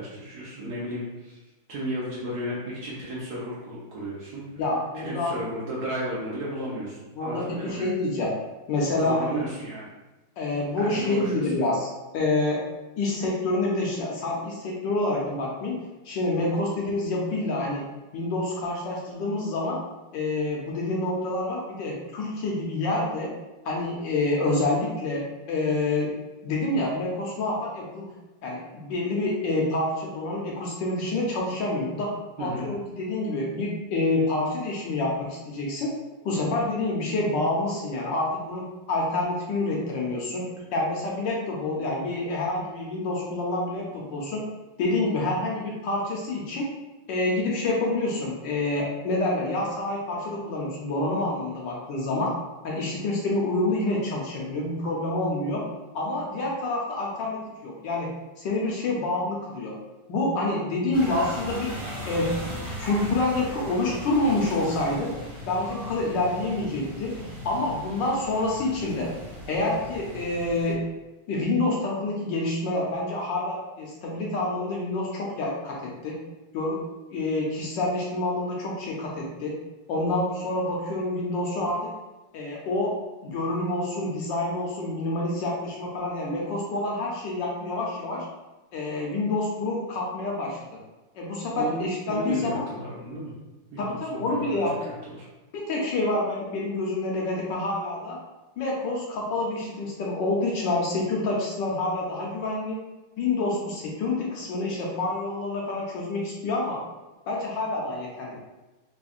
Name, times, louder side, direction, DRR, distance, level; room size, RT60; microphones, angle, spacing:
voice 1, 0.0-1.4 1.7-4.4 4.9-7.9 9.0-9.9 10.8-11.8 32.4-32.7 91.5-91.8 92.1-93.3 93.7-94.6 95.1-95.3, right 1 dB, 60° right, -6 dB, 1.1 m, -34 dB
voice 2, 4.6-5.3 7.2-8.3 8.7-9.4 10.4-12.6 13.0-17.8 18.1-19.8 20.1-23.3 23.6-26.1 26.4-28.1 28.4-32.1 32.4-35.9 36.2-40.4 40.7-44.4 44.8-46.6 47.1-52.3 52.6-55.6 55.9-58.1 58.4-59.7 60.1-61.7 62.0-62.3 62.8-65.1 65.5-67.1 67.4-69.1 69.5-70.8 71.3-76.2 76.5-76.8 77.1-79.6 79.9-81.8 82.3-82.9 83.2-88.3 88.7-90.6 91.1-92.6 93.8-94.7 95.5-98.2 98.6-102.8 103.2-106.8 107.3-108.4, left 2 dB, 70° left, -2 dB, 1.3 m, -27 dB
sound 1, 60.9-70.7, equal, 15° right, 0.7 m, -38 dB
4.3 x 3.0 x 2.4 m, 1.1 s
omnidirectional pair, 2.3 m